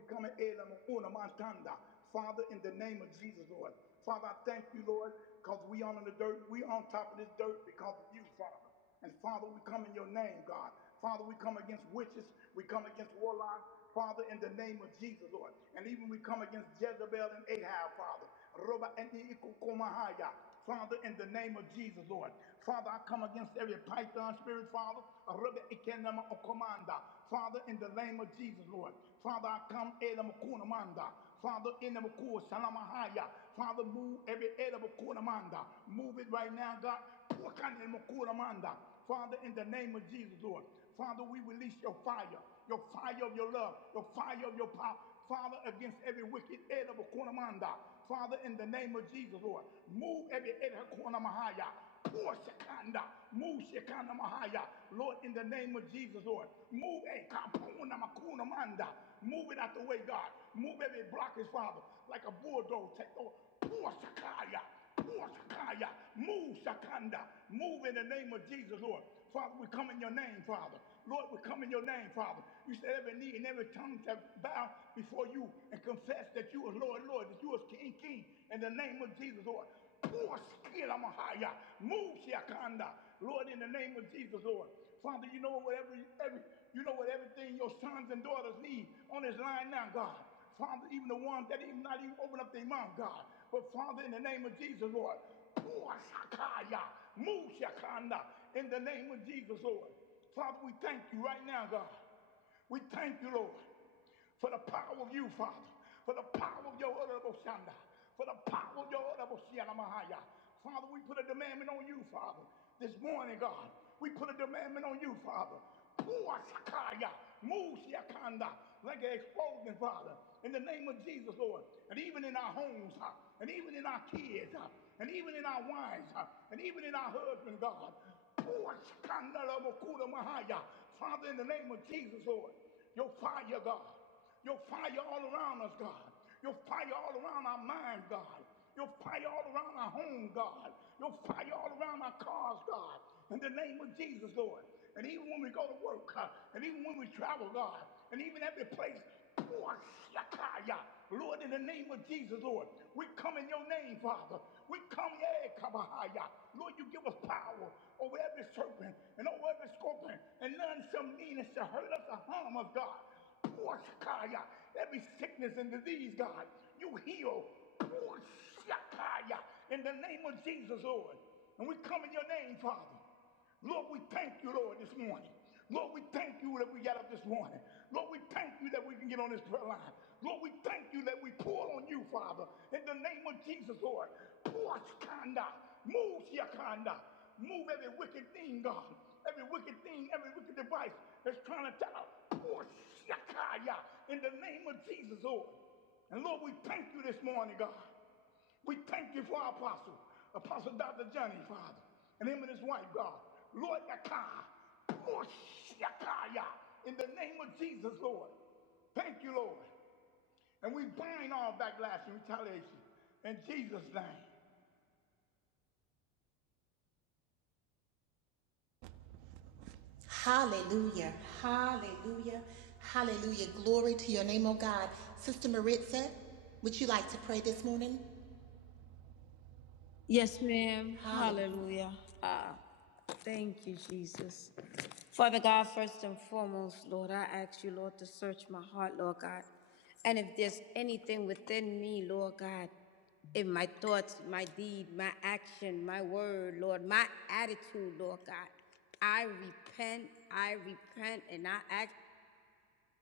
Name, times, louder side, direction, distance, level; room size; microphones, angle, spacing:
voice 1, 0.0-1.8 2.1-3.7 4.0-8.6 9.0-10.7 11.0-13.7 13.9-20.4 20.7-28.9 29.2-31.1 31.4-38.8 39.1-40.7 41.0-45.0 45.3-47.8 48.1-58.9 59.2-63.3 63.6-69.1 69.3-79.7 80.0-84.7 85.0-90.2 90.5-95.2 95.6-99.9 100.3-102.0 102.7-103.7 104.1-110.3 110.6-112.5 112.8-113.7 114.0-115.6 116.0-124.7 125.0-132.5 133.0-134.0 134.4-138.4 138.8-143.0 143.3-144.7 145.0-157.7 158.0-166.5 166.7-167.5 167.8-171.2 171.6-173.0 173.6-187.0 187.4-189.0 189.2-191.0 191.2-195.5 196.1-197.9 198.6-201.8 202.2-203.2 203.5-204.5 204.9-208.3 208.9-209.7 210.6-212.8 213.2-214.3, left 15 dB, 70° left, 1.1 m, -44 dB
voice 2, 219.2-219.8 220.0-226.2 226.6-228.0 231.0-231.4, right 13 dB, 80° right, 1.4 m, -36 dB
voice 3, 230.1-232.6 233.1-239.4 240.0-242.7 243.2-248.5 249.0-251.9, left 14 dB, 30° left, 0.6 m, -37 dB
28.0 x 27.5 x 5.6 m
supercardioid pair, 145°, 32 cm